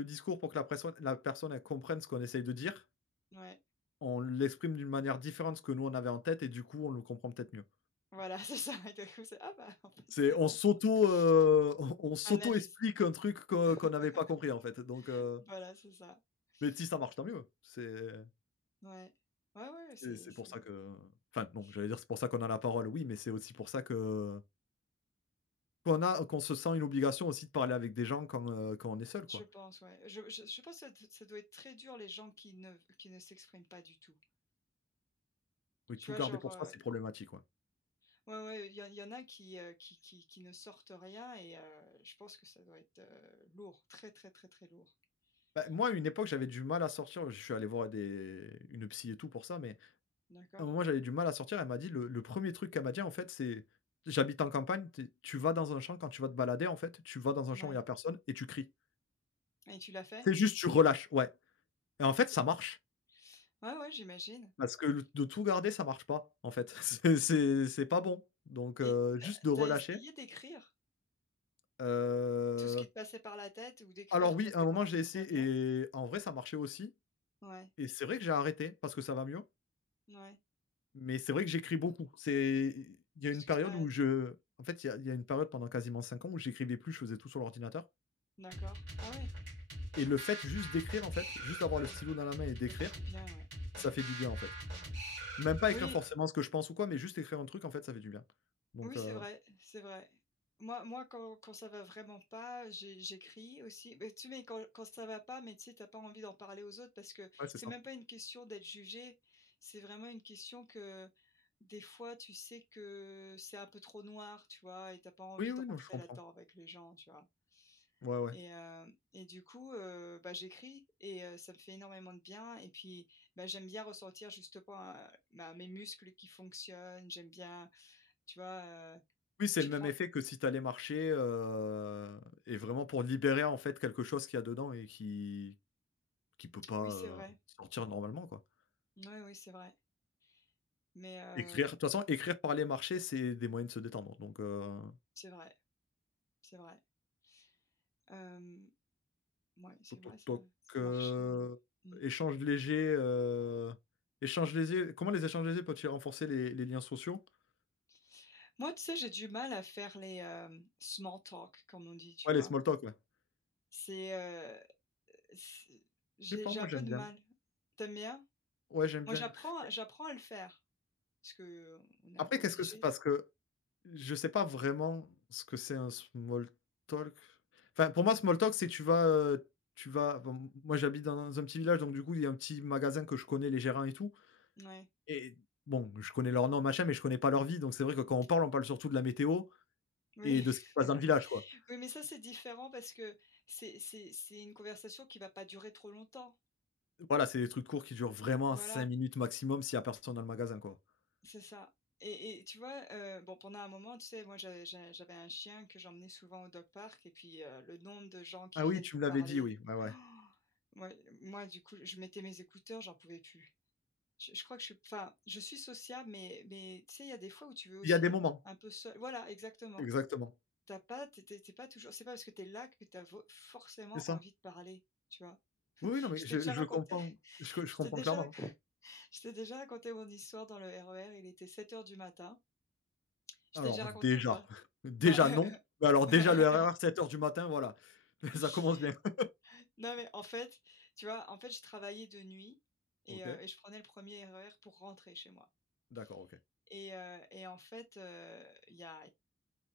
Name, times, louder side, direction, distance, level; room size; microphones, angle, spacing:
voice 1, 0.0-2.8 4.0-7.6 10.1-15.4 16.6-17.4 17.8-18.3 20.0-21.1 21.3-24.4 25.9-29.3 35.9-36.4 36.9-37.4 45.6-49.7 50.6-53.6 54.1-58.7 60.3-61.3 62.0-62.8 64.6-68.2 68.5-70.0 71.8-72.8 74.1-76.9 77.8-79.4 80.9-84.4 84.7-87.8 90.0-92.9 93.8-94.5 95.4-95.9 96.2-98.2 98.7-99.2 107.4-107.5 115.4-116.2 118.0-118.3 129.4-135.5 136.4-137.2 137.6-138.3 141.4-144.9 150.0-150.4 150.7-151.6 151.9-153.8 154.2-157.2 162.3-162.9 166.5-167.0 168.7-169.2 172.2-173.2 173.8-176.5 176.9-177.1 177.8-179.4 179.8-184.1 185.1-185.3 185.7-189.5 190.2-191.4 197.1-200.7 208.6-209.9 217.8-218.4 219.8-220.3 223.9-224.2 225.8-227.1 227.4-228.3 233.6-235.5 235.8-237.8 238.2-239.3 243.1-243.4 245.9-246.3, left 6 dB, 85° left, 0.3 m, -34 dB
voice 2, 8.1-10.0 10.3-10.6 11.1-11.2 12.2-12.7 13.7-13.8 14.9-16.1 16.5-16.9 18.8-19.1 19.5-20.6 21.6-21.8 29.3-34.2 36.0-36.7 38.0-44.9 50.3-50.7 57.5-57.8 59.7-60.3 63.1-64.5 68.8-68.9 69.2-70.7 72.6-74.3 75.2-75.5 77.4-77.7 80.1-80.4 83.3-83.9 88.4-89.3 92.7-93.5 95.0-96.0 98.8-100.1 100.6-111.1 111.6-117.3 117.5-117.8 118.3-129.0 129.6-129.9 136.8-137.4 139.0-139.7 140.2-140.4 140.9-141.7 145.2-145.5 146.4-146.8 147.2-147.5 148.1-148.7 149.6-150.5 150.7-151.5 151.8-152.0 157.9-162.5 163.7-164.7 165.3-165.8 166.2-167.3 167.8-168.2 169.1-170.6 171.2-172.8 184.6-184.9 190.2-196.3 198.5-198.9 201.2-201.7 202.0-209.5 209.8-210.3 210.8-213.5 214.2-218.1 218.5-219.9 220.7-224.8 225.1-225.4 225.8-228.5 228.8-232.4 233.5-234.5 235.0-235.6 236.1-236.7 238.3-238.9 239.4-242.6 243.0-245.4 245.9-246.2 246.7-249.1, left 2 dB, 15° left, 0.5 m, -48 dB
sound 1, 88.5-96.1, right 1 dB, 75° right, 2.0 m, -43 dB
4.0 x 2.1 x 2.6 m
head